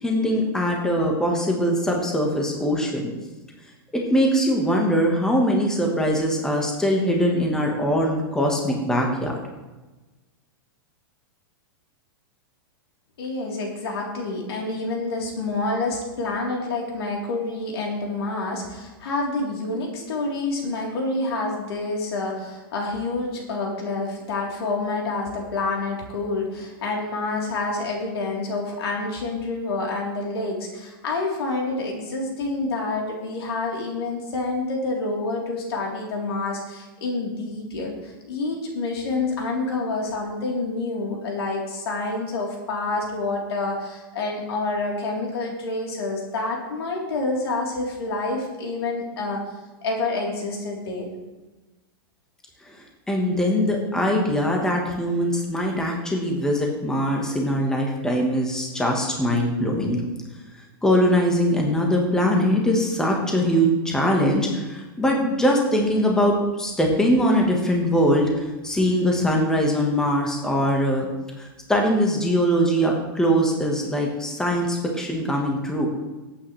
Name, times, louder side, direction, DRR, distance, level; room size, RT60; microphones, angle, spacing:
voice 1, 0.0-3.1 3.9-9.3 52.6-60.0 60.8-71.1 71.4-75.9, equal, 5° left, 0 dB, 1.4 m, -22 dB
voice 2, 13.2-49.4 49.8-51.1, left 3 dB, 85° left, -1 dB, 3.6 m, -28 dB
18.5 x 8.9 x 3.3 m, 1.2 s
supercardioid pair, 160°, 13 cm